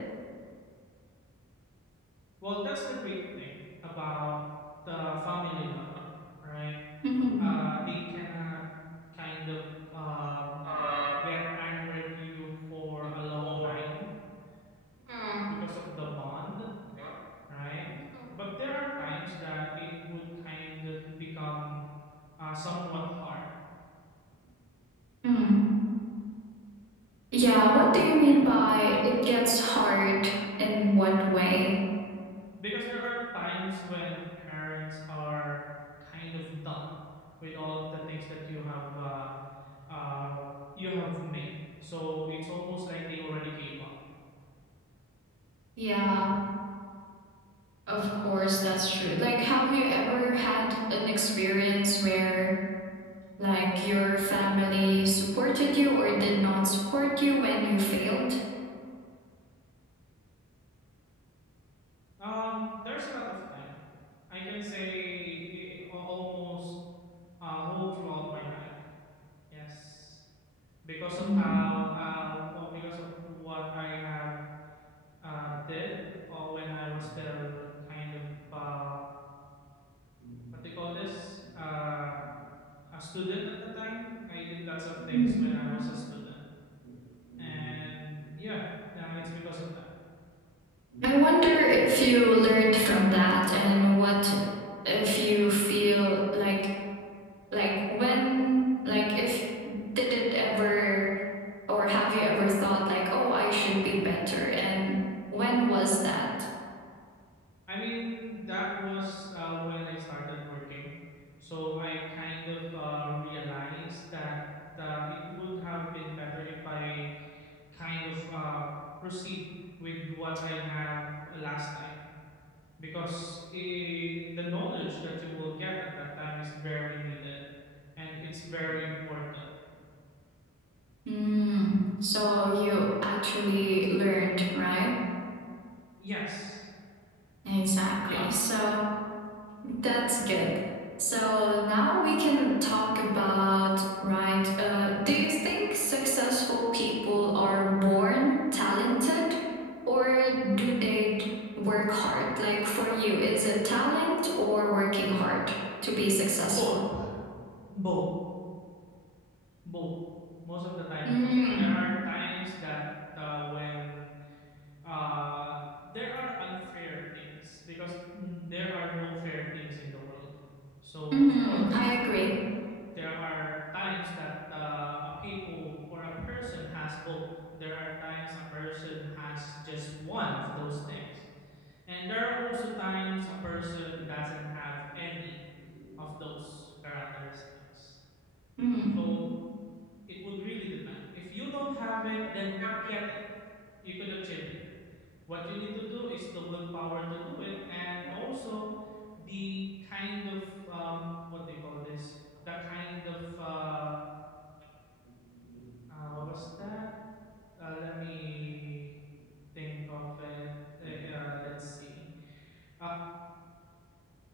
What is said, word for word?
Well, that's the great thing about the family law, right? Uh, they cannot kind of um, get angry at you for a long time because of the bond, right? But there are times that it would kind of become uh, somewhat hard. Yeah, what do you mean by it gets hard in what way? Because there are times when parents are kind of done with all of the things that you have uh, uh, you have made. So it's almost like they already gave up. Of course, that's true. Like, have you ever had an experience where, like, your family supported you or did not support you when you failed? Um, there's a lot of time. I can say i- almost uh, whole throughout my life. Yes, because of how uh, well, because of what I have uh, did or when I was still kind of uh, what they call this uh, a student at the time. I did lots of things when I was a student, and yeah, uh, it's because of that. I wonder if you learned from that and what if you feel like like when like if did it ever or have you ever thought like, oh, I should be better, and when was that? I mean, that was uh, when I started working. So I kind of uh, realized that uh, it would have been better if I kind of uh, proceed with what I have last time. Because eh, the knowledge that you will get at that time is very needed and it's very important. Mm, so you actually learned, right? Yes. Exactly. So that's good. So now we can talk about, right? Uh, do you think successful people are born talented or do they d- work hard? Like for you, is it talent or working hard to be successful? Both. Both. Both. Most of the time, both. There are Mm, times that uh, when uh, there are unfair things because mm, there are no fair things in the world. So of mhm, I course, agree. there are times that uh, a people or a person has both. There are times a person has just one of those things. And there are also times a person doesn't have any of those characteristics. So Mm, it would really depend. If you don't have it, then get it. You could achieve it. What you need to do is the willpower to do it, and also the kind of um, what they call this, the kind of uh, uh, what was that? Uh, let me think of it. Uh, uh, let's see. Uh,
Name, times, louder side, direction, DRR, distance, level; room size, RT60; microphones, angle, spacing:
voice 1, 2.4-4.4 4.8-6.0 6.4-6.9 7.4-8.6 9.1-9.7 9.9-10.7 11.2-14.1 15.5-16.7 17.5-17.9 18.3-21.9 22.4-23.5 27.8-28.4 32.6-37.0 37.4-39.3 39.9-40.4 40.8-43.9 62.2-63.8 64.3-66.7 67.4-68.7 69.5-70.2 70.8-74.4 75.2-78.2 78.5-79.0 80.5-82.2 82.9-86.4 87.4-89.8 107.7-110.9 111.4-114.4 114.8-118.6 119.0-119.5 119.8-122.0 122.8-127.4 128.0-129.5 136.0-136.7 138.1-138.3 156.5-157.1 157.7-158.1 159.6-159.9 160.4-161.3 161.6-162.9 163.1-164.4 164.8-170.3 170.8-171.8 172.9-177.3 177.5-181.2 181.5-185.3 186.0-187.4 187.7-188.0 189.0-189.3 190.1-193.2 193.8-194.5 195.3-198.7 199.2-200.4 200.7-204.0 205.9-206.9 207.6-208.9 209.5-210.5 210.8-212.9, equal, 10° left, -7 dB, 0.4 m, -38 dB
voice 2, 7.0-7.5 10.6-11.2 13.0-13.2 13.4-13.7 15.1-15.5 17.0-17.1 18.1-18.3 25.2-25.7 27.3-31.8 45.8-46.4 47.9-52.5 53.4-58.4 71.2-71.6 80.2-80.4 85.1-85.4 86.8-87.0 87.3-87.7 90.9-94.4 94.8-96.7 97.5-101.1 101.7-105.0 105.3-106.3 131.1-135.0 137.4-139.0 139.6-140.6 141.0-149.4 149.9-151.3 151.6-156.6 161.0-161.7 171.1-172.4 184.0-184.1 185.7-186.0 188.6-189.0 192.6-192.8 198.0-198.1 205.3-205.6 210.8-210.9, right 1 dB, 55° right, -3 dB, 0.4 m, -26 dB
2.4 x 2.1 x 2.6 m, 2.1 s
head